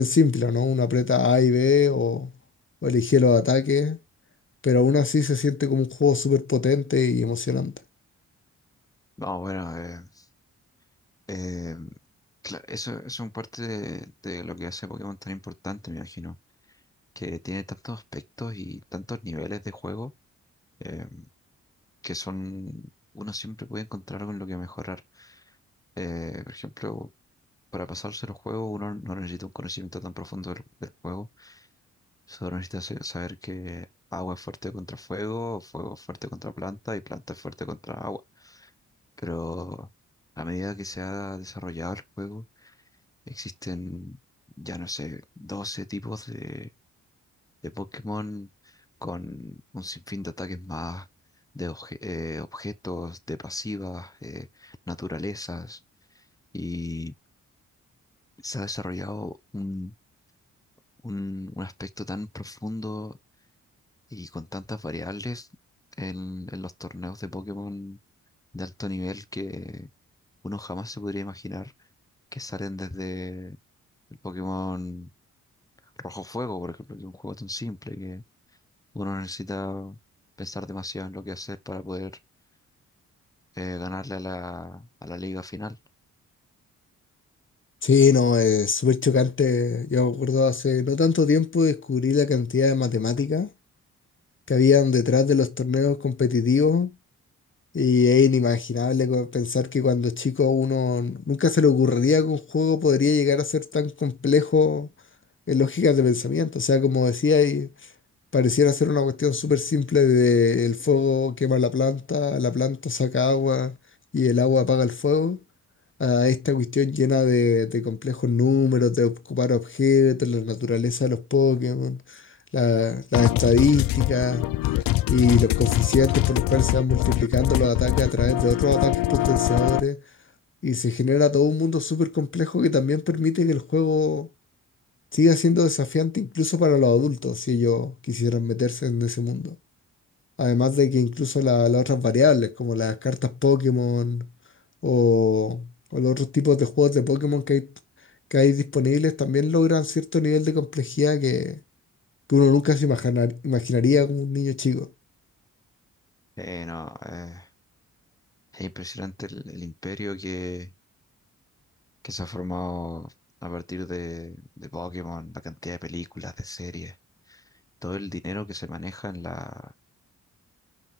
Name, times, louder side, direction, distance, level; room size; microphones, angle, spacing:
voice 1, 0.0-2.3 2.8-4.0 4.6-7.7 87.8-93.5 94.5-96.9 97.7-104.9 105.5-107.7 108.3-113.7 114.1-115.4 116.0-122.2 122.5-124.5 125.1-130.0 130.6-134.3 135.1-139.5 140.4-144.3 144.8-145.7 145.9-147.7 148.3-151.6 152.3-154.9, left 5 dB, 35° left, 1.2 m, -21 dB
voice 2, 9.2-10.3 11.3-11.9 12.4-16.4 17.2-20.1 20.8-21.3 22.0-25.4 26.0-27.1 27.7-31.7 32.3-38.7 39.2-39.9 40.4-42.7 43.3-44.2 44.6-46.7 47.6-51.1 51.5-55.8 56.1-56.2 56.5-57.1 58.4-59.9 61.0-63.2 64.1-65.5 66.0-68.0 68.5-69.9 70.4-71.7 72.3-73.6 74.2-75.1 76.0-78.2 78.9-80.0 80.4-82.1 83.5-85.8 156.4-157.5 158.5-160.7 162.0-163.1 163.4-167.0 167.3-167.4 167.8-169.7, left 2 dB, 10° left, 1.1 m, -35 dB
sound 1, 123.1-129.8, left 16 dB, 70° left, 0.5 m, -23 dB
5.5 x 5.1 x 4.8 m
hypercardioid pair, 45°, 35 cm